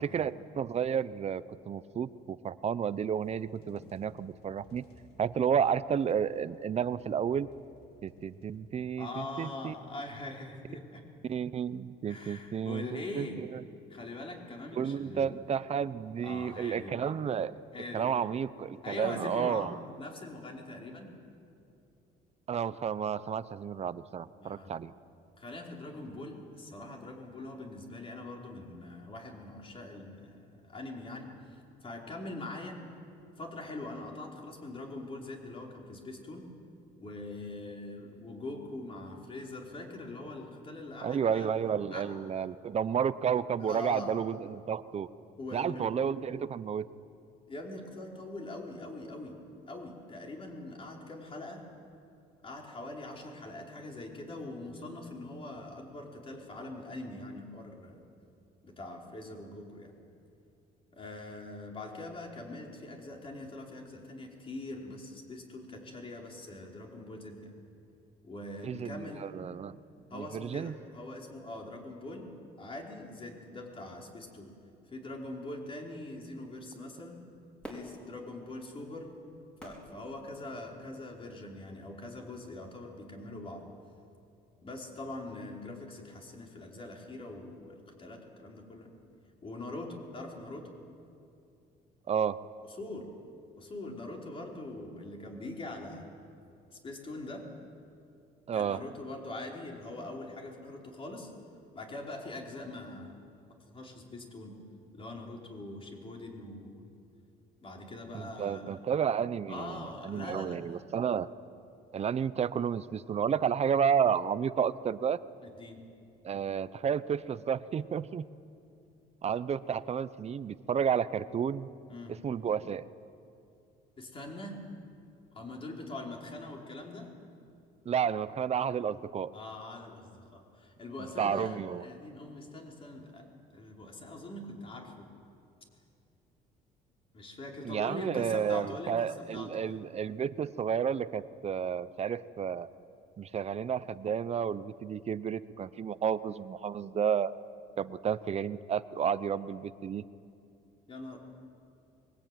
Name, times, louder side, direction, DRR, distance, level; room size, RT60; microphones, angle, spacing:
voice 1, 0.0-4.8 5.2-7.5 8.0-9.7 11.3-13.6 14.8-17.6 17.9-19.8 22.5-24.9 41.0-45.1 45.5-46.9 68.6-69.8 70.1-70.8 92.1-92.4 98.5-98.8 108.1-111.3 111.9-115.2 116.2-118.3 119.2-121.7 122.2-122.9 127.8-129.3 131.2-131.8 137.6-142.7 143.2-147.3 147.8-150.0, right 7 dB, 40° right, 15 dB, 0.8 m, -31 dB
sound 1, 3.1-9.1, left 2 dB, 70° left, 2.8 m, -60 dB
voice 2, 9.0-11.0 12.1-13.5 13.9-15.5 16.2-17.1 17.7-18.2 18.8-19.7 20.0-21.1 24.4-24.8 25.4-32.8 33.4-36.4 37.0-41.5 41.9-42.1 43.6-44.2 45.4-45.9 47.5-49.4 49.7-51.6 52.4-58.0 58.6-59.9 60.9-67.5 68.2-69.2 70.1-72.3 72.6-74.5 74.9-77.2 77.7-79.1 79.6-83.7 84.6-88.9 89.4-90.7 92.6-93.1 93.6-96.1 96.7-97.5 98.5-101.3 101.7-103.2 103.7-104.6 104.9-106.9 107.6-108.8 109.5-110.6 115.4-115.8 121.9-122.1 124.0-124.6 125.3-127.1 129.3-133.3 133.5-135.1 137.1-139.8 150.9-151.2, left 2 dB, 30° left, 0 dB, 4.8 m, -43 dB
Fireworks, 77.6-81.0 81.5-81.6, right 1 dB, 5° left, 5.0 m, -50 dB
23.5 x 22.5 x 9.3 m, 2.6 s
cardioid pair, 110°, 17 cm